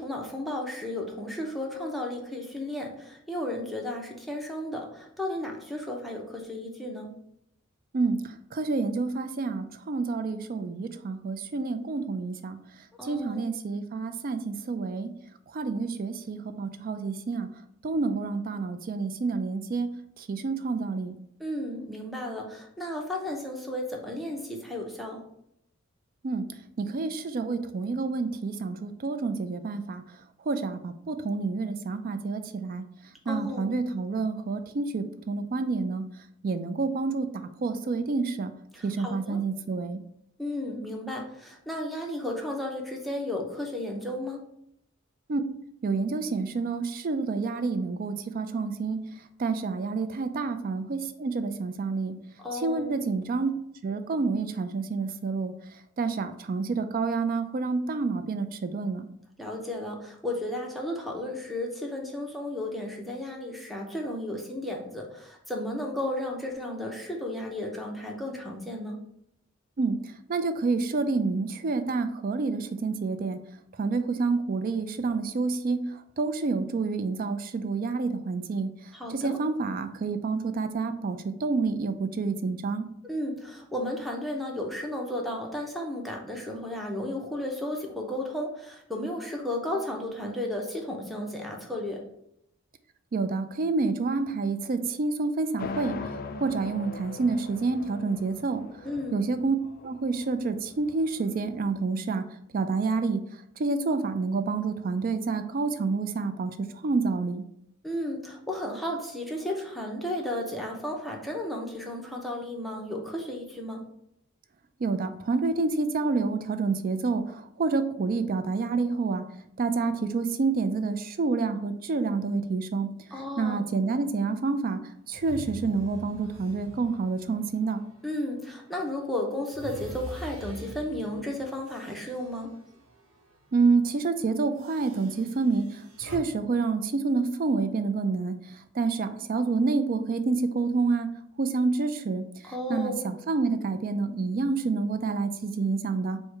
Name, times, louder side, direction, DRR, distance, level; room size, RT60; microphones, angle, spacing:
voice 1, 0.0-7.1 13.0-13.4 21.4-25.2 33.3-33.7 38.7-39.4 40.4-44.4 52.4-53.0 59.4-69.0 78.9-79.4 83.0-92.0 98.8-99.2 107.8-113.8 123.1-123.6 128.0-132.5 142.5-143.0, left 1 dB, ahead, -1 dB, 0.6 m, -34 dB
voice 2, 8.5-12.6 13.0-15.1 15.5-17.5 17.8-19.9 20.2-21.2 26.2-26.4 26.8-30.0 30.5-32.8 33.3-36.0 36.4-38.5 38.8-40.0 45.3-45.4 45.8-49.0 49.4-52.1 52.5-53.5 53.8-55.5 56.0-59.1 69.8-70.0 70.3-73.4 73.8-78.7 79.1-82.9 93.1-96.0 96.4-98.6 99.1-99.6 99.8-102.2 102.5-103.2 103.6-106.5 106.8-107.4 114.8-119.2 119.6-122.9 123.4-124.8 125.1-127.8 133.5-138.4 138.7-141.1 141.4-142.2 142.7-146.2, right 4 dB, 45° right, 10 dB, 0.4 m, -28 dB
sound 1, 95.6-101.7, left 4 dB, 45° left, 0.3 m, -41 dB
sound 2, 125.1-128.4 128.9-133.2 133.5-133.8 134.6-136.2, right 1 dB, 85° right, 0.9 m, -45 dB
4.6 x 2.1 x 4.6 m, 0.74 s
head